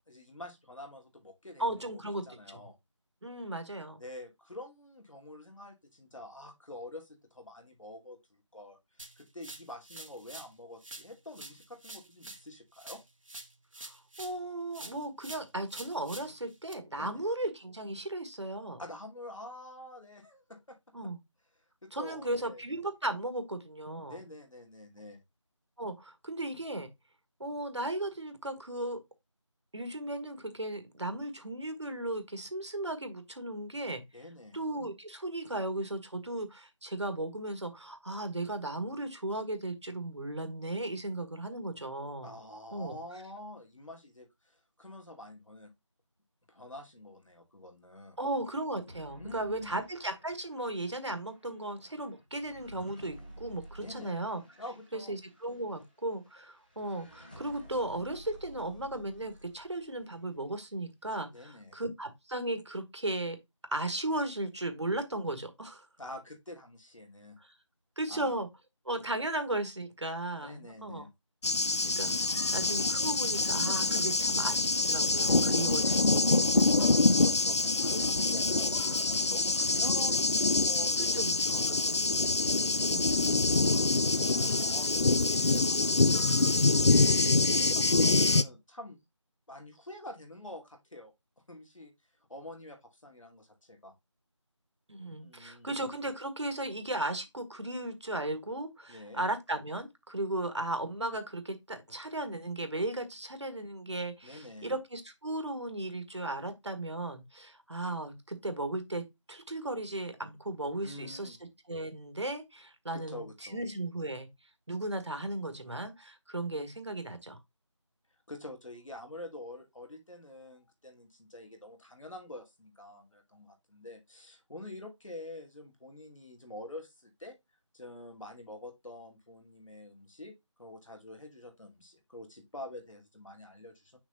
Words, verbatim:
이제 입맛이 변하면서 또 먹게 되는 어 좀 그런 것도 있죠. 있잖아요. 음 맞아요. 네. 그런 경우를 생각할 때 진짜 '아 그 어렸을 때 더 많이 먹어 둘 걸. 그때 이 맛있는 걸 왜 안 먹었지?' 했던 음식 같은 것도 좀 있으실까요? 어 뭐 그냥 아니 저는 어렸을 때 네. 나물을 굉장히 싫어했어요. 아 나물 아 네. 어. 저는 그쵸. 그래서 네. 비빔밥도 안 먹었거든요. 네네네네네. 어 근데 이게 어 나이가 드니까 그 요즘에는 그렇게 나물 종류별로 이렇게 슴슴하게 무쳐 놓은 게 네네. 또 이렇게 손이 가요. 그래서 저도 제가 먹으면서 '아 내가 나물을 좋아하게 될 줄은 몰랐네.' 이 생각을 하는 거죠. 어. 아 입맛이 이제 크면서 많이 변해 변하신 거네요 그거는. 어 그런 것 같아요. 그러니까 왜 음. 다들 약간씩 뭐 예전에 안 먹던 거 새로 먹게 되는 경우도 있고 뭐 네네. 그렇잖아요. 아 그래서 그쵸. 이제 그런 것 같고 어 그리고 또 어렸을 때는 엄마가 맨날 그렇게 차려주는 밥을 먹었으니까 네네. 그 밥상이 그렇게 아쉬워질 줄 몰랐던 거죠. 아 그때 당시에는. 아. 그쵸. 어 당연한 거였으니까. 어. 네네네. 그러니까 나중에 크고 보니까 아 그게 참 아쉽더라고요 그리워질 때. 그렇죠. 그 당시에는 그 너무 당연한 그쵸, 그쵸. 거였으니까요. 아 네. 어떻게 보면은 참 많이 후회가 되는 것 같아요. 음식 어머님의 밥상이라는 거 자체가. 음. 음. 그죠. 근데 그렇게 해서 이게 아쉽고 그리울 줄 알고 네. 알았다면 그리고 아 엄마가 그렇게 따 차려내는 게 매일같이 차려내는 게 네네. 이렇게 수고로운 일일 줄 알았다면 아 그때 먹을 때 툴툴거리지 않고 먹을 수 음. 있었을 그쵸, 텐데라는 그쵸. 뒤늦은 후회. 누구나 다 하는 거지만 그런 게 생각이 나죠. 그쵸, 그쵸. 이게 아무래도 어릴 어릴 때는 그때는 진짜 이게 너무 당연한 거였으니까 그랬던 것 같은데 오늘 이렇게 좀 본인이 좀 어렸을 때 좀 많이 먹었던 부모님의 음식 그리고 자주 해 주셨던 음식 그리고 집밥에 대해서 좀 많이 알려주셨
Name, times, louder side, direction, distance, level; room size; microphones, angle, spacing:
voice 1, 0.1-2.8 4.0-13.0 16.9-17.2 18.8-20.8 21.0-21.1 21.8-22.6 24.1-25.2 34.1-34.6 42.2-45.7 46.5-48.2 49.2-49.8 53.8-54.1 54.6-55.2 61.3-61.8 66.0-67.4 68.1-68.3 70.4-71.1 76.5-81.0 81.5-82.0 82.9-89.0 89.5-91.1 91.5-91.9 92.3-94.0 95.2-95.7 98.9-99.2 104.2-104.7 110.8-111.4 112.9-113.6 118.3-127.3 127.7-134.0, left 1 dB, 80° left, 2.6 m, -47 dB
voice 2, 1.6-2.2 3.2-4.0 13.8-18.8 20.9-21.2 21.9-24.2 25.8-26.9 27.4-29.0 29.7-34.0 34.5-42.3 42.7-43.0 48.2-54.4 54.9-63.4 63.7-65.9 68.0-68.5 68.8-71.0 72.0-76.6 81.0-81.7 82.8-83.1 94.9-111.4 111.7-114.3 114.7-117.4, right 1 dB, 60° right, 1.5 m, -36 dB
sound 1, 9.0-10.5 10.8-14.4 14.7-16.7, right 2 dB, 85° right, 1.4 m, -47 dB
sound 2, 48.9-60.2, equal, 15° left, 1.1 m, -54 dB
Thunder, 71.4-88.4, left 3 dB, 60° left, 0.5 m, -26 dB
6.1 x 3.9 x 3.9 m
figure-of-eight pair, 180°, 16 cm